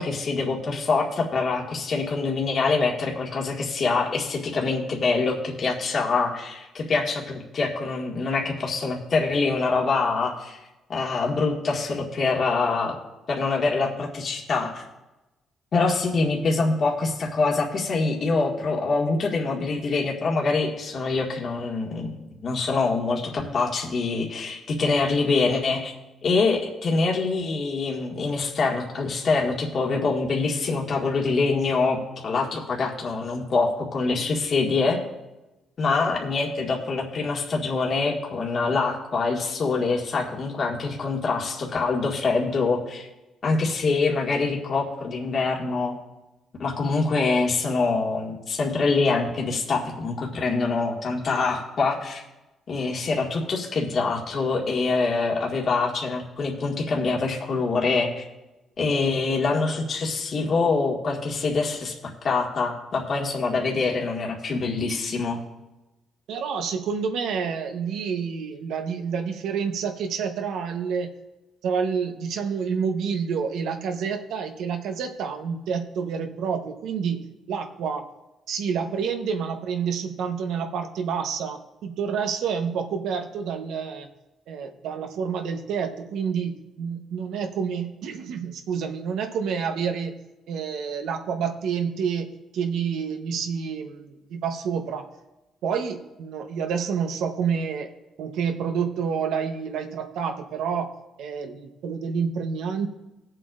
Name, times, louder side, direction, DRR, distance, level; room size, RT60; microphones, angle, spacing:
voice 1, 0.0-10.6 10.9-13.0 13.3-14.8 15.7-22.1 22.4-25.9 26.2-32.0 32.2-35.0 35.8-43.1 43.4-46.0 46.6-52.2 52.7-58.2 58.8-61.9 62.2-65.4, left 4 dB, 50° left, -1 dB, 1.9 m, -25 dB
voice 2, 66.3-71.1 71.6-77.2 77.5-78.0 78.5-84.1 84.5-90.1 90.5-92.3 92.5-95.0 95.6-97.9 98.2-100.9 101.2-102.9, right 6 dB, 85° right, 4 dB, 1.0 m, -28 dB
19.5 x 7.6 x 2.6 m, 1.0 s
cardioid pair, 90°, 0 cm